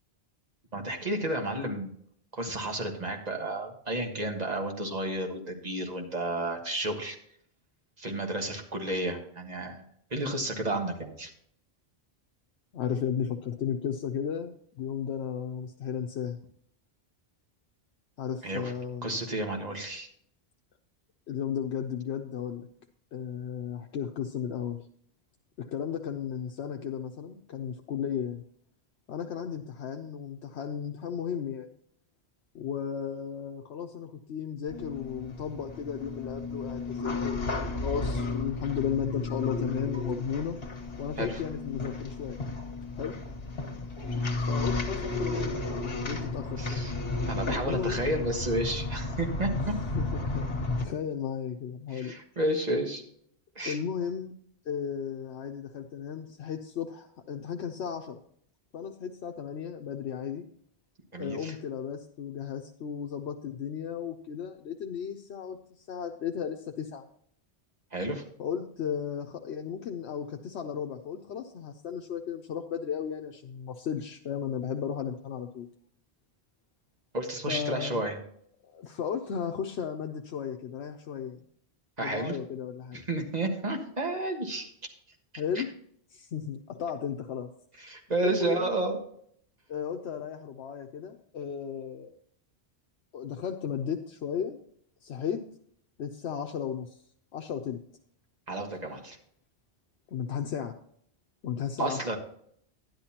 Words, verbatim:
ما تحكي لي كده يا معلم، قصة حصلت معاك بقى أيا كان بقى، وأنت صغير وأنت كبير وأنت في الشغل، في المدرسة، في الكلية يعني. إيه اللي قصة كده عندك يعني؟ عارف يا ابني، فكرتني بقصة كده. اليوم ده أنا مستحيل أنساه. عارف، هي آه، قصة إيه يا معلم؟ قول لي. اليوم ده بجد بجد هقول لك. آه، أحكي لك قصة من الأول. الكلام ده كان من سنة كده مثلا، كان في الكلية يعني. أنا كان عندي امتحان، وامتحان امتحان مهم يعني. وخلاص أنا كنت إيه مذاكر ومطبق كده. اليوم اللي قبله قاعد بذاكر وخلاص، والحمد لله المادة إن شاء الله تمام ومضمونة. وأنا حلو. تعبت يعني في المذاكرة شوية. حلو. فقلت خلاص أنزل أنام. نمت متأخر شوية. أنا بحاول فأنا قلت أتخيل بس ماشي. تخيل معايا كده، حاول. ماشي ماشي. المهم، آه عادي دخلت انام، صحيت الصبح، الامتحان كان الساعة عشرة. فأنا صحيت الساعة تمانية بدري عادي. آه جميل. قمت لبست وجهزت وظبطت الدنيا وكده، لقيت إن إيه الساعة، قلت الساعة لقيتها لسه تسعة. حلو. فقلت آه خ... يعني ممكن، أو كانت تسعة إلا ربع. فقلت خلاص هستنى شوية كده، مش هروح بدري قوي يعني عشان ما أفصلش، فاهم؟ أنا بحب أروح على الامتحان على طول. قلت ف... تخش تريح شوية. فقلت هخش أمدد شوية كده، أريح شوية، آه، حلو. رباعية كده ولا حاجة. حلو. قطعت انت خلاص. ماشي اه المهم، اه. آه، قلت اريح رباعية كده. آه، دخلت مديت شوية. صحيت لقيت الساعة عشرة ونص، عشرة وتلت. حلاوتك يا معلم. الامتحان ساعة، والامتحان الساعة عشرة. أصلا.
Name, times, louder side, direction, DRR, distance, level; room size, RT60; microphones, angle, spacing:
voice 1, 0.7-1.9 2.3-7.2 8.0-9.8 10.1-11.3 18.4-18.7 19.0-20.1 41.2-41.4 46.6-46.9 47.2-49.7 51.9-53.0 53.5-53.8 61.1-61.5 67.9-68.2 77.1-78.2 82.0-82.4 82.9-84.7 85.5-85.6 87.8-89.0 98.5-99.2 101.8-102.2, right 1 dB, 40° right, 3 dB, 1.6 m, -31 dB
voice 2, 12.7-16.4 18.2-19.2 21.3-22.7 23.1-24.9 25.6-28.4 29.1-31.7 32.5-40.6 41.0-42.4 43.0-43.2 44.5-46.8 47.6-48.2 49.5-52.1 53.6-54.3 54.7-58.2 58.7-60.4 61.2-67.1 68.4-75.7 77.5-78.1 78.6-81.4 82.0-83.0 85.4-85.7 86.1-87.5 88.2-88.7 89.7-92.1 93.1-94.6 95.0-95.4 96.0-96.9 97.3-97.8 100.1-100.7 101.4-102.1, left 8 dB, 85° left, 3 dB, 1.0 m, -34 dB
sound 1, 34.7-50.8, left 3 dB, 65° left, 1.7 m, -33 dB
11.5 x 10.5 x 2.9 m, 0.65 s
omnidirectional pair, 1.1 m